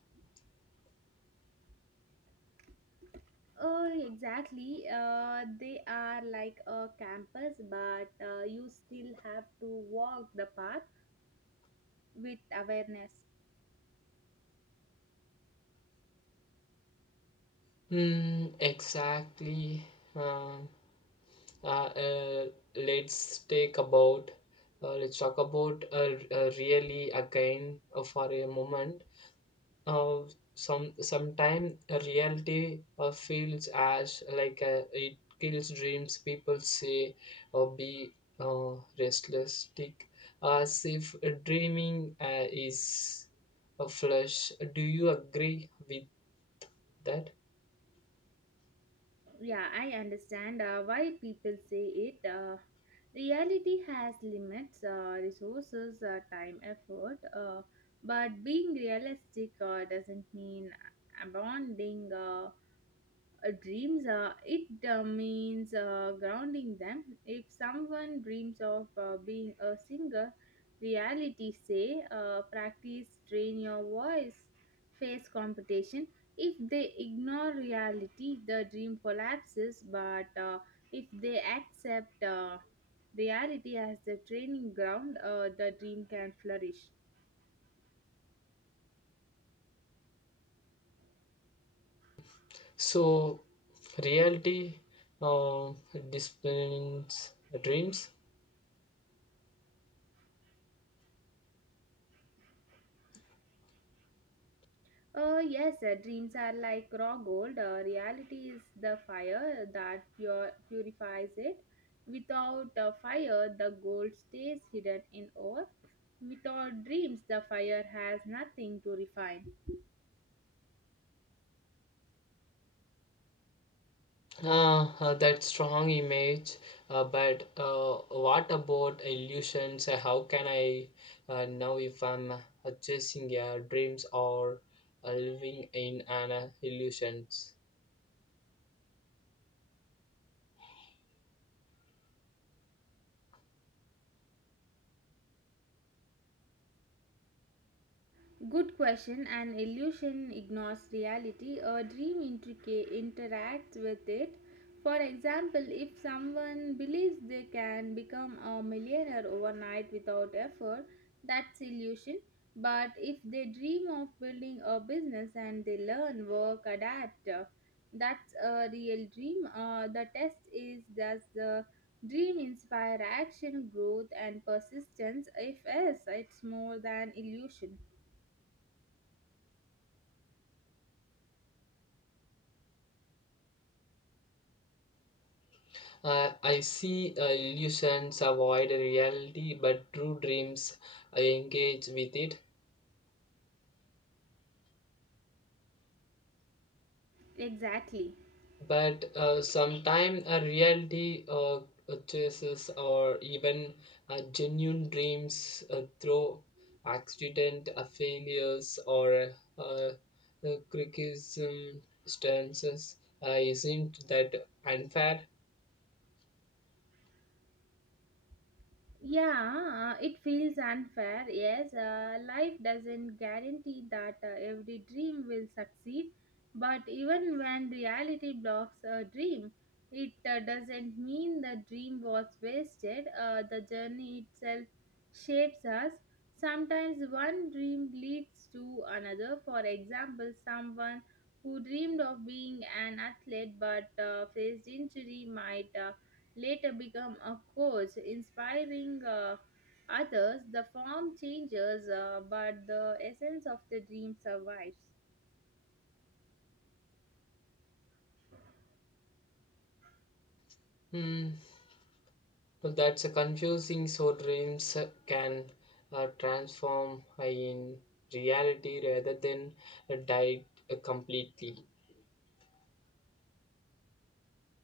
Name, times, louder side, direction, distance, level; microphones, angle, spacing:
voice 1, 3.6-10.9 12.1-13.1 49.3-52.6 52.9-57.7 58.0-62.5 63.4-70.3 70.8-74.4 74.9-76.1 76.4-82.7 83.1-86.9 92.3-92.4 102.4-102.8 105.1-111.6 112.1-115.7 116.2-119.8 148.4-162.2 162.6-167.5 167.9-171.7 172.0-177.8 197.2-198.6 219.0-226.1 226.5-229.5 229.9-234.7 235.1-236.0 236.4-241.0 241.4-246.0 246.4-254.7 258.3-258.5, right 3 dB, 60° right, 3.1 m, -36 dB
voice 2, 17.9-20.7 21.6-24.3 24.8-29.3 29.9-35.2 35.4-38.1 38.4-39.9 40.2-43.2 43.8-46.1 47.0-47.3 92.5-93.4 93.8-94.8 95.2-98.1 124.3-134.6 135.0-137.5 140.6-140.8 185.7-192.4 198.6-206.4 206.8-210.0 210.4-212.9 213.2-215.3 260.9-261.4 262.6-265.5 265.9-267.8 268.1-270.4 270.7-271.7, left 2 dB, 30° left, 2.9 m, -32 dB
head